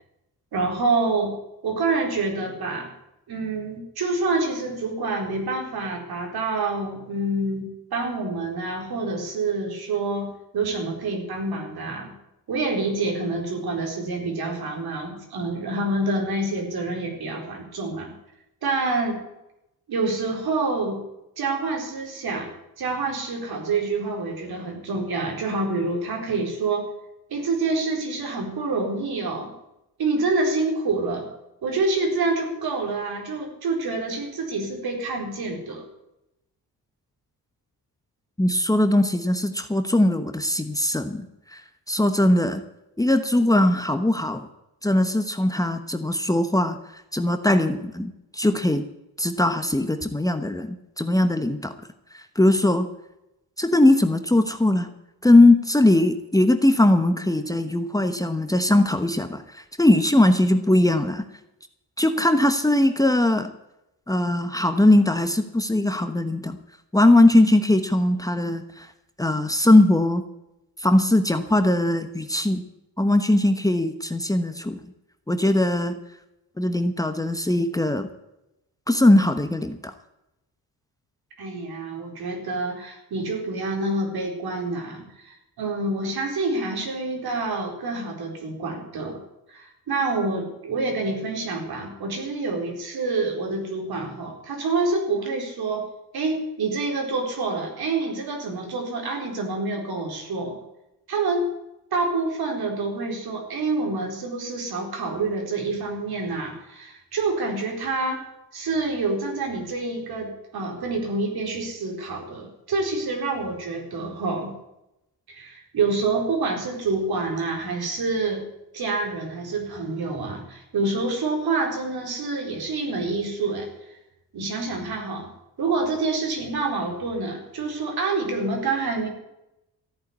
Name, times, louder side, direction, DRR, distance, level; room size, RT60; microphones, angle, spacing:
voice 1, 0.5-1.4 1.6-2.9 3.3-12.1 12.5-18.1 18.6-19.2 19.9-21.0 21.4-22.5 22.8-26.9 27.3-29.5 30.0-31.3 31.6-35.8 81.4-89.2 89.5-95.8 96.1-100.6 101.1-101.5 101.9-108.3 108.5-114.6 115.3-118.4 118.7-123.7 124.3-125.3 125.6-129.1, right 3 dB, 75° right, 2 dB, 4.3 m, -27 dB
voice 2, 38.4-41.6 41.9-42.6 43.0-44.5 44.8-48.8 49.2-51.7 52.1-52.9 53.6-54.9 55.2-61.2 62.0-63.5 64.1-66.6 66.9-68.9 69.2-70.2 70.8-72.6 73.0-74.8 75.3-75.9 76.6-78.1 78.9-79.9, left 1 dB, 10° left, 7 dB, 1.1 m, -20 dB
14.0 x 9.3 x 8.2 m, 0.89 s
cardioid pair, 115°, 38 cm